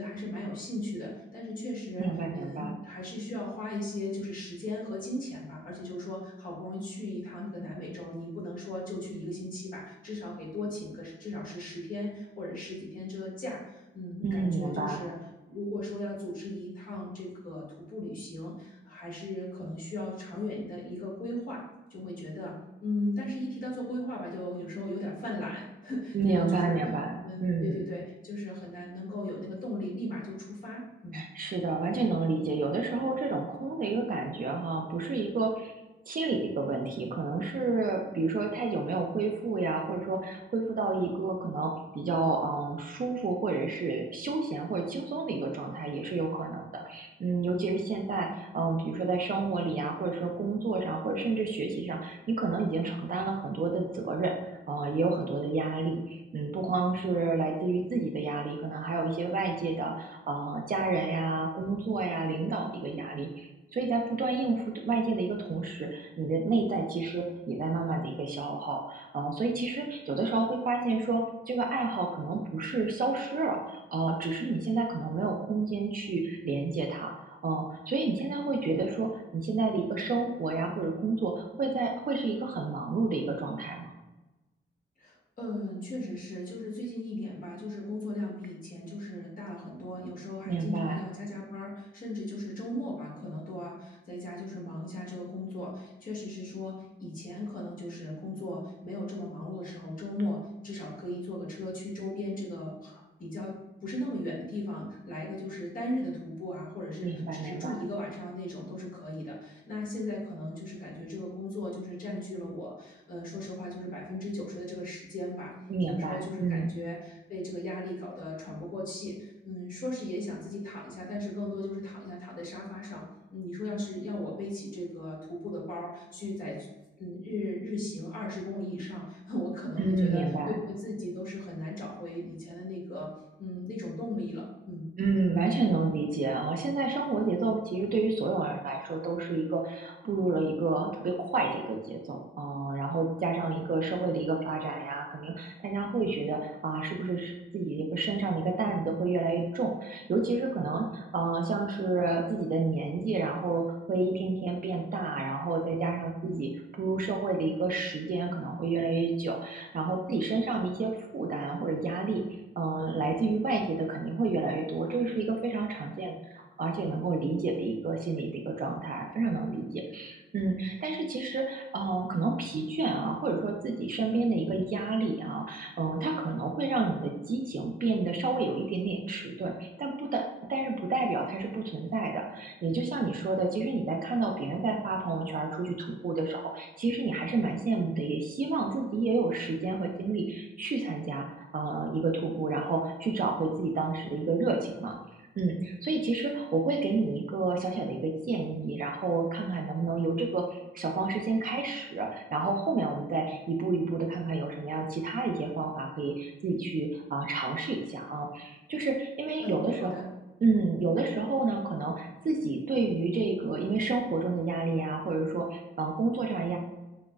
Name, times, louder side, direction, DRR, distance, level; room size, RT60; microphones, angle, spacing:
voice 1, 0.0-15.1 15.4-21.6 21.9-26.8 27.2-31.2 85.0-115.6 115.8-123.0 123.3-126.7 127.0-133.1 133.4-134.9 209.4-210.0, left 1 dB, 45° left, -5 dB, 1.5 m, -37 dB
voice 2, 2.0-2.8 14.2-15.0 26.1-27.8 31.1-35.7 36.1-83.9 90.5-91.0 107.0-107.8 115.7-116.7 129.8-130.6 135.0-162.2 162.6-195.0 195.4-209.9 210.4-216.6, right 3 dB, 50° right, 2 dB, 0.5 m, -30 dB
5.9 x 2.1 x 2.4 m, 1.0 s
wide cardioid pair, 135°, 19 cm